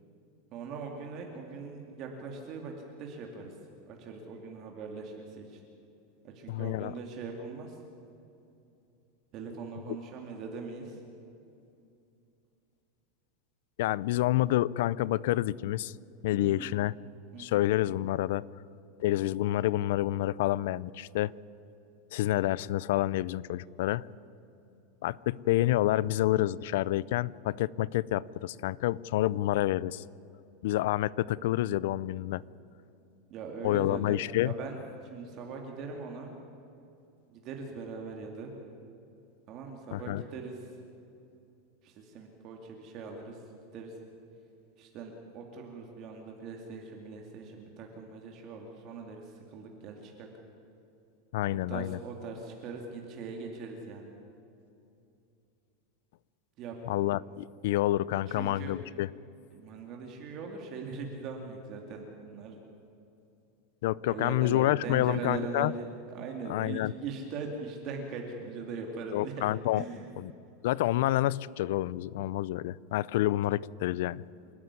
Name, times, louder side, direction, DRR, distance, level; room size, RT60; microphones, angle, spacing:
voice 1, 0.5-2.7 3.0-3.6 3.9-5.6 6.2-7.8 9.3-11.0 16.4-16.7 17.3-17.6 33.3-36.3 37.3-38.5 39.5-40.7 41.8-43.4 43.7-44.0 44.8-50.3 51.5-54.1 56.6-57.0 58.3-58.7 59.5-62.6 64.1-69.4 69.7-70.1, right 4 dB, 35° right, 2 dB, 2.4 m, -41 dB
voice 2, 6.5-6.9 13.8-15.9 16.2-16.9 17.4-18.4 19.0-21.3 22.1-24.1 25.0-30.0 30.6-32.4 33.6-34.5 39.9-40.2 51.3-52.0 56.9-59.1 63.8-65.7 66.5-66.9 69.1-69.8 70.2-70.3 70.6-74.2, left 15 dB, 65° left, 22 dB, 0.5 m, -28 dB
28.0 x 12.5 x 9.7 m, 2.7 s
supercardioid pair, 165°, 0 cm